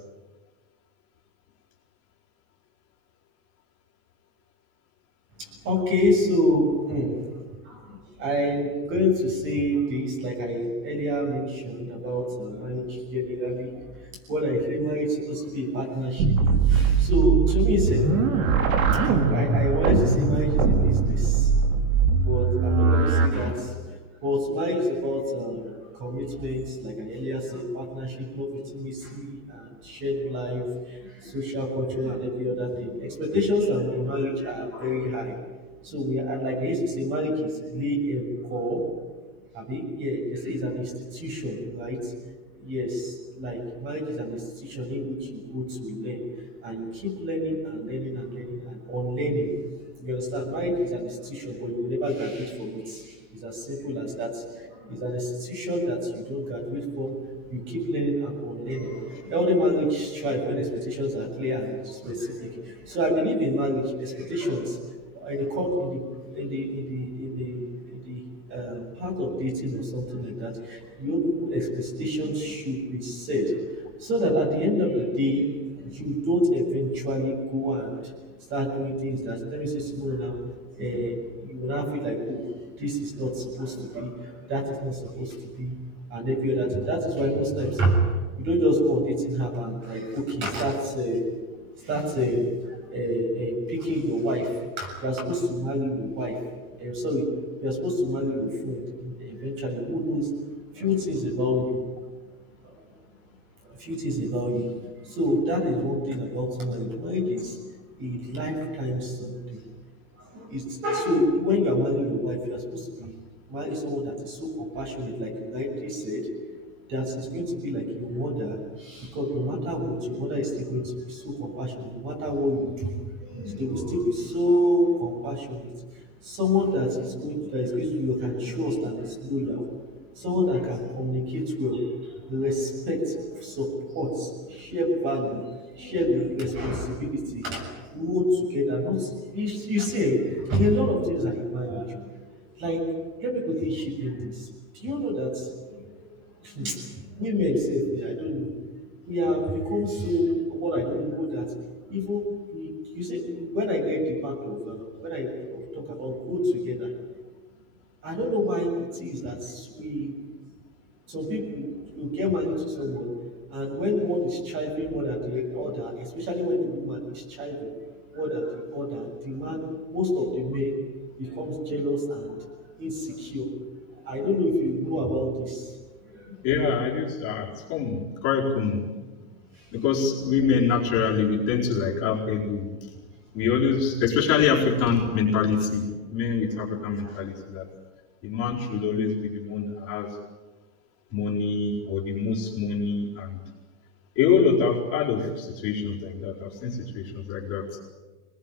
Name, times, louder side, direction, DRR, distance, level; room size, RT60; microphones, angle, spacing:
voice 1, 5.4-7.2 7.6-13.7 14.3-16.3 16.6-18.4 18.9-21.8 22.2-24.0 24.2-35.3 35.8-38.9 39.5-42.1 42.5-46.2 46.6-49.5 50.0-57.2 57.5-64.8 65.1-78.1 78.5-80.4 80.8-82.5 82.8-85.8 86.1-88.1 88.4-91.3 91.7-96.4 96.8-97.3 97.6-100.3 100.7-101.8 102.6-102.7 103.6-107.6 108.0-109.7 110.2-113.1 113.5-116.3 116.9-122.9 123.2-125.7 126.2-129.6 130.2-142.9 143.2-144.5 144.7-146.2 146.4-148.5 149.1-151.5 151.9-156.9 158.0-160.1 161.1-163.1 163.5-167.7 168.1-170.8 171.2-172.5 172.8-173.5 174.0-175.7 176.1-176.4 187.0-187.2, left 1 dB, 30° right, 2 dB, 7.1 m, -28 dB
sound 1, 16.2-23.3, right 5 dB, 70° right, 2.9 m, -21 dB
voice 2, 176.4-178.8 179.7-182.7 183.3-187.6 188.2-190.2 191.1-193.4 194.2-197.6, left 6 dB, 35° left, -4 dB, 4.5 m, -25 dB
26.0 x 21.0 x 9.2 m, 1.3 s
supercardioid pair, 175°, 43 cm